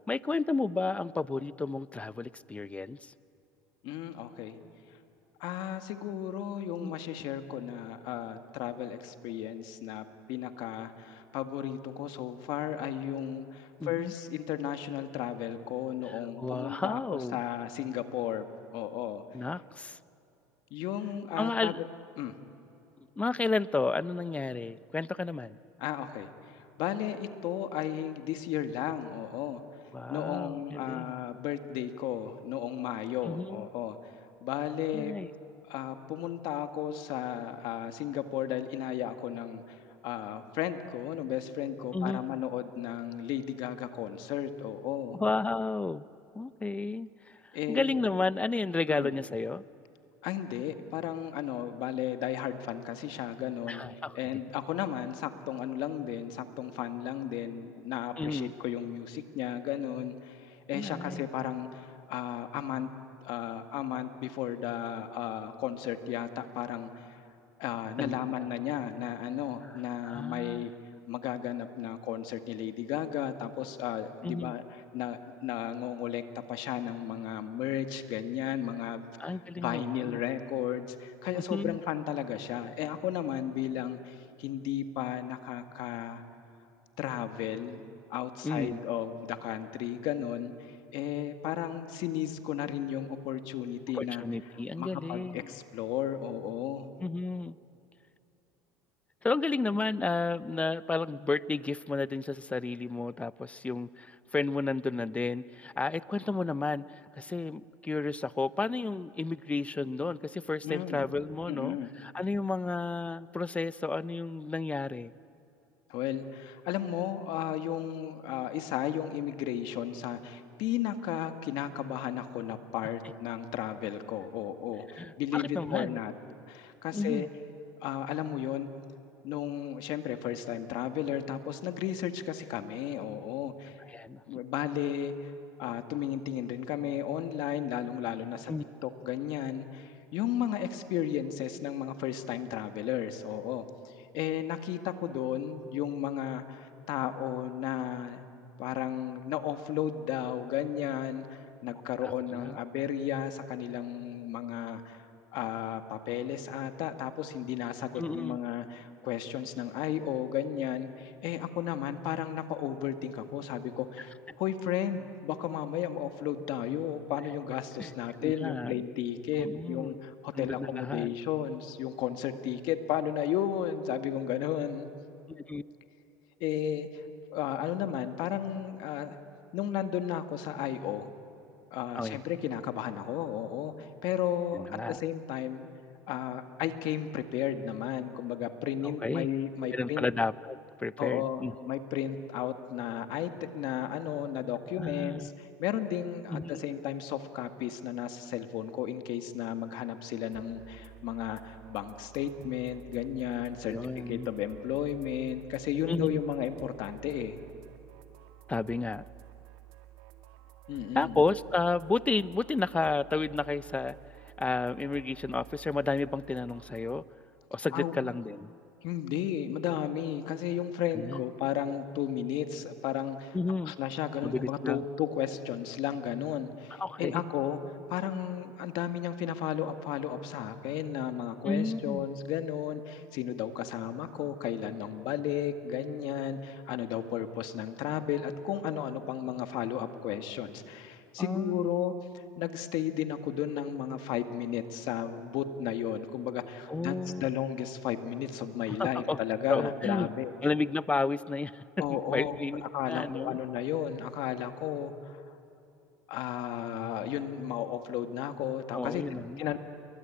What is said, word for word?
Maikwento mo ba ang paborito mong travel experience? Hmm, okey. Ah, siguro yung mashe-share ko na, ah, travel experience na pinakapaborito ko so far ay yung Mhm. first international travel ko noong pumunta ako Wow! sa Singapore, oo. Naks. Yung, ah, Mga al travel hmm. mga kailan 'to? Anong nangyari? Kuwento ka naman. Ah, okey. Bale ito ay this year lang, oo. Wow, Noong, galing. ah, birthday ko noong Mayo, Mhm. oo. Bale, Nice. ah, pumunta ako sa, ah, Singapore dahil inaya ako ng, ah, friend ko, ng best friend ko para Mhm. manood ng Lady Gaga concert, oo. Wow! Okey. Ang Eh galing naman. Ano 'yun, regalo hmm. niya sa'yo? Ay hindi, parang ano, bale die-hard fan kasi siya gano'n Ah, okey. and ako naman saktong ano lang din, saktong fan lang din, Mhm. na-appreciate ko yung music niya gano'n. Eh, siya kasi Nice. parang, ah, a month, ah, a month before the, ah, concert yata parang, ah, Balita. nalaman na niya na ano, na may Ah. magaganap na concert ni Lady Gaga tapos, ah, 'di Mhm. ba na nangongolekta pa siya ng mga merch ganyan, mga Ay, galing vinyl naman. records, kaya sobrang Mhm. fan talaga siya. Eh, ako naman bilang hindi pa nakaka-travel outside Hmm. of the country gano'n, eh, parang seize ko na rin yung opportunity na Opportunity, ang galing. makapag-explore, oo. Mhm. So, ang galing naman, ah, na parang birthday gift mo na din siya sa sarili mo tapos yung friend mo nandun na din. Ah, ikuwento mo naman kasi curious ako, paano yung immigration dun? Kasi first time Hmm, travel mo 'no? mm. Ano yung mga proseso, ano yung nangyari? Well, alam mo, ah, yung, ah, isa yung immigration sa pinakakinakabahan ako na part ng travel ko, oo, believe Bakit it or naman? not. Kasi, Mhm. ah, alam mo yun, nung siyempre first time traveler tapos nag-research kasi kami, oo. Ayan. Bale, ah, tumingin-tingin rin kami online lalong-lalo na sa Hmm. TikTok ganyan, yung mga experiences ng mga first time travelers, oo. Eh, nakita ko dun yung mga tao na parang na-offload daw ganyan, nagkaroon ng Hala. aberya sa kanilang mga, ah, papeles ata tapos hindi nasagot yung Mm. mga questions ng I-O ganyan. Eh, ako naman parang napa-overthink ako sabi ko, "Hoy friend, baka mamaya ma-offload tayo, paano yung gastos Yun natin, nga, yung plane ticket, yung mm, hotel nandun na lahat. accommodations, yung concert ticket, paano na yun?" Sabi kong gano'n. Mm. Eh, ah, ano naman parang, ah, nung nandun na ako sa I-O, ah, Okey. siyempre kinakabahan ako, oo. Pero Yun na at nga. the same time, ah, I came prepared naman kumbaga prinint Okey, may may ganun print pala dapat, prepared. oo, Mhm. may print out na ite na ano, na Ah. documents. Meron ding at the Mhm. same time soft copies na nasa cellphone ko in case na maghanap sila ng mga bank statement, ganyan, certificate Yun. of employment, kasi yun daw Mhm. yung mga importante, eh. Sabi nga. Mm. Tapos, ah, buti buti nakatawid na kayo sa, ah, immigration officer, madami bang tinanong sa'yo o saglit Aw ka lang din? hindi, madami. Kasi yung friend ko Ayan. parang two minutes, parang Mhm, tapos na siya gano'n, mabilis kumbaga two lang. two questions lang gano'n. Eh, Okey. ako parang ang dami niyang fina-follow up, follow up sa'kin na mga Hmm. questions gano'n. Sino daw kasama ko, kailan ang balik, ganyan, ano daw purpose ng travel at kung ano-ano pang mga follow up questions. Ah. Siguro nag-stay din ako dun ng mga five minutes sa booth na yun, kumbaga that's the Oh. longest five minutes of my life talaga, Oo, grabe. malamig na pawis na yan, five Oo, minutes akala nga ko 'no? ano na yun, akala ko ah, yun ma-o-offload na ako ta Oo, kasi yun na tina nga.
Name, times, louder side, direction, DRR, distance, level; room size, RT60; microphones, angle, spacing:
voice 1, 0.1-3.1 6.8-6.9 13.8-14.1 16.1-17.4 19.3-20.0 21.4-21.8 23.2-25.6 29.9-31.2 33.2-33.7 34.9-35.3 41.9-42.4 45.1-46.0 46.3-47.1 47.7-49.6 53.7-54.3 58.2-58.5 60.7-61.3 68.0-68.5 70.0-70.6 74.2-74.6 79.2-80.2 81.5-81.8 88.4-88.8 93.9-95.6 97.0-97.6 99.2-115.1 125.0-126.0 126.9-127.3 133.9-134.2 138.5-138.6 152.0-152.6 158.0-158.4 164.3-164.4 167.8-167.9 168.2-168.8 169.4-170.0 170.3-171.1 175.4-175.6 181.9-182.2 184.5-185.0 189.0-189.3 189.7-191.7 194.8-195.3 196.3-196.8 203.6-204.3 205.9-206.2 208.5-209.0 210.9-214.0 214.4-217.0 217.5-218.5 220.9-221.2 223.3-223.7 224.2-224.8 226.8-227.1 231.4-232.0 241.2-241.7 246.7-247.3 248.8-249.2 249.5-250.1 250.4-251.6 251.9-252.6 252.9-253.4 258.7-259.6, left 3 dB, 15° left, 16 dB, 0.7 m, -32 dB
voice 2, 3.8-4.6 5.4-18.4 18.7-19.2 20.7-21.9 22.2-22.3 25.8-29.6 30.1-34.1 34.4-35.1 35.7-39.8 40.0-45.2 47.5-47.9 48.9-49.1 50.2-53.8 54.2-62.9 63.2-67.2 67.6-70.7 71.1-76.2 76.5-86.2 87.0-87.8 88.1-94.2 94.8-96.9 110.6-111.0 111.5-111.9 115.9-126.1 126.5-127.3 127.8-128.7 129.2-133.8 134.3-135.3 135.6-138.5 138.8-148.2 148.6-155.1 155.3-174.9 176.4-177.0 177.3-179.2 179.5-181.1 181.7-185.6 186.1-190.1 191.0-207.4 210.7-211.2 217.7-217.9 218.8-223.4 223.6-247.0 247.2-250.3 251.8-252.4 252.7-255.2 256.1-259.0 259.4-259.6, left 11 dB, 70° left, 8 dB, 1.9 m, -34 dB
sound 1, 200.3-217.0, right 12 dB, 75° right, 2.2 m, -52 dB
29.5 x 23.0 x 8.7 m, 2.8 s
supercardioid pair, 90°, 8 cm